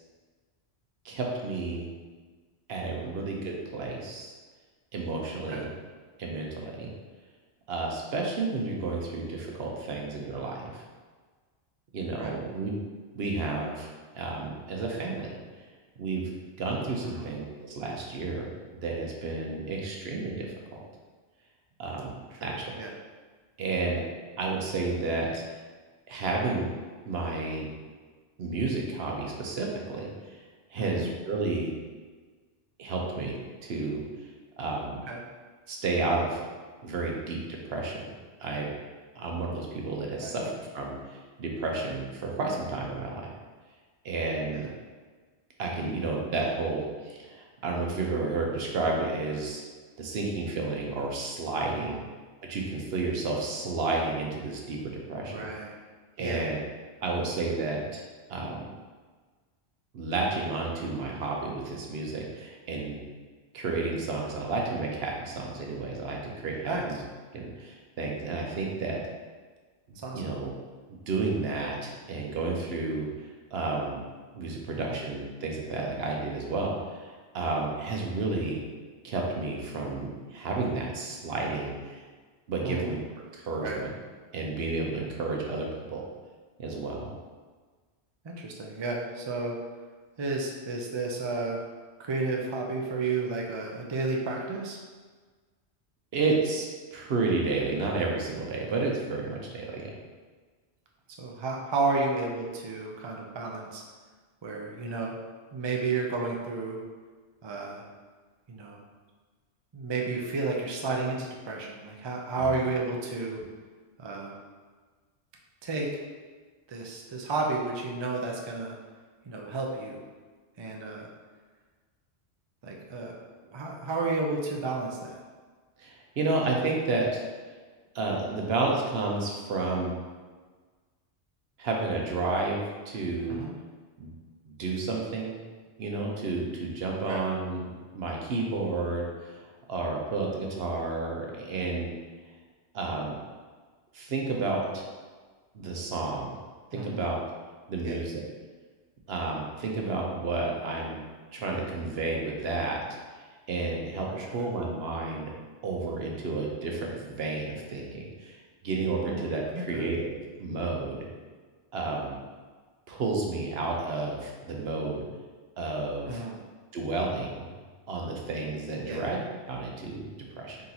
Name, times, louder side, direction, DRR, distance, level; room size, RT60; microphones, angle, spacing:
voice 1, 1.0-1.9 2.7-4.3 4.9-5.7 6.2-6.9 7.7-10.8 11.9-12.8 13.1-13.9 14.1-15.3 16.0-16.2 16.6-18.5 18.8-20.5 20.7-20.8 21.8-22.1 22.4-22.5 23.6-24.0 24.4-25.5 26.1-26.7 27.0-27.7 28.4-30.4 30.7-31.7 32.8-34.0 34.6-35.0 35.7-36.4 36.8-38.1 38.4-38.7 39.2-43.2 44.0-44.7 45.6-49.6 50.0-52.0 52.5-55.4 56.2-56.6 57.0-58.0 58.3-58.7 59.9-63.0 63.5-67.0 67.3-69.0 69.9-70.5 70.9-74.0 74.3-78.6 79.0-82.0 82.5-83.9 84.3-86.0 86.6-87.1 96.1-96.6 96.9-99.9 112.4-112.5 125.8-127.2 127.9-129.9 131.6-132.6 132.9-133.4 134.0-134.1 134.5-135.4 135.8-137.7 137.9-139.4 139.7-141.9 142.7-143.2 143.9-144.8 145.5-146.3 146.7-147.2 147.7-148.2 149.1-151.0 151.3-152.8 153.5-155.3 155.6-161.1 161.7-162.2 162.9-165.1 165.6-166.2 166.7-167.5 167.9-170.1 170.4-170.6, right 3 dB, 65° right, -1 dB, 0.9 m, -31 dB
voice 2, 17.0-17.3 22.3-22.9 30.8-31.1 35.1-35.2 40.2-40.4 44.5-44.7 51.7-52.0 55.3-55.7 56.2-56.5 66.7-66.9 70.0-70.2 74.7-75.0 82.6-83.0 83.6-83.8 88.2-89.5 90.2-91.6 92.0-94.8 101.2-103.8 104.4-105.2 105.5-106.8 107.4-107.8 108.5-108.8 109.7-113.4 114.0-114.3 115.6-115.9 116.7-118.7 119.2-120.0 120.6-121.1 122.6-123.1 123.5-125.2 133.3-133.5 137.1-137.2 146.7-147.1 147.8-148.0 154.1-154.4 159.1-159.9 166.1-166.4 168.8-169.1, right 3 dB, 45° right, 0 dB, 0.3 m, -32 dB
3.7 x 2.9 x 3.9 m, 1.4 s
omnidirectional pair, 1.2 m